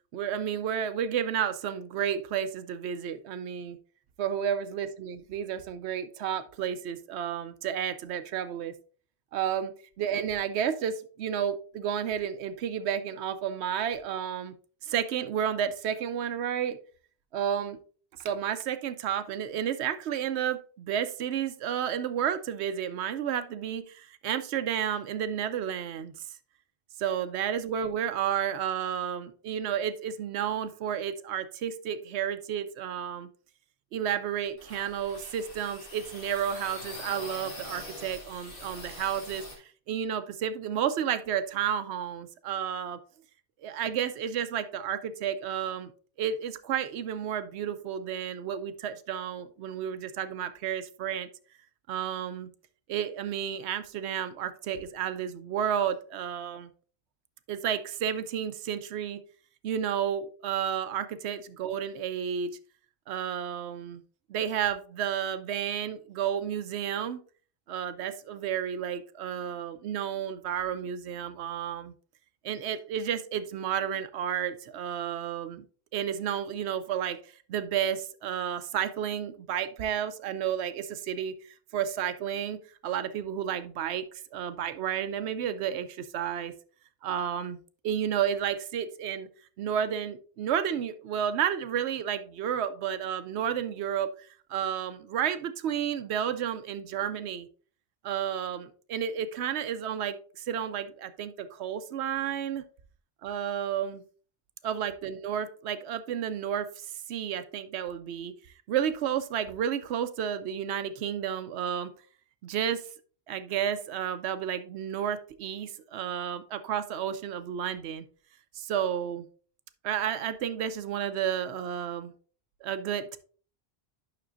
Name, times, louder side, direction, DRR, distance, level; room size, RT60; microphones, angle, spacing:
voice 1, 0.1-3.8 4.2-8.7 9.3-14.5 14.8-16.8 17.3-17.8 18.2-26.1 27.0-33.3 33.9-39.4 39.9-43.0 43.6-45.9 46.2-51.3 51.9-52.5 52.9-56.7 57.5-59.2 59.6-62.5 63.1-64.0 64.3-67.2 67.7-71.9 72.4-75.6 75.9-77.2 77.5-81.3 81.7-84.0 84.3-86.5 87.0-87.6 87.8-89.3 89.6-94.1 94.5-97.5 98.0-102.6 103.2-104.0 104.6-108.3 108.7-111.9 112.4-112.8 113.3-118.0 118.5-119.3 119.8-122.1 122.6-123.2, right 9 dB, 85° right, 12 dB, 0.9 m, -31 dB
sound 1, 34.5-39.6, left 2 dB, 55° left, 1.8 m, -43 dB
9.6 x 6.0 x 2.5 m, 0.41 s
omnidirectional pair, 1.1 m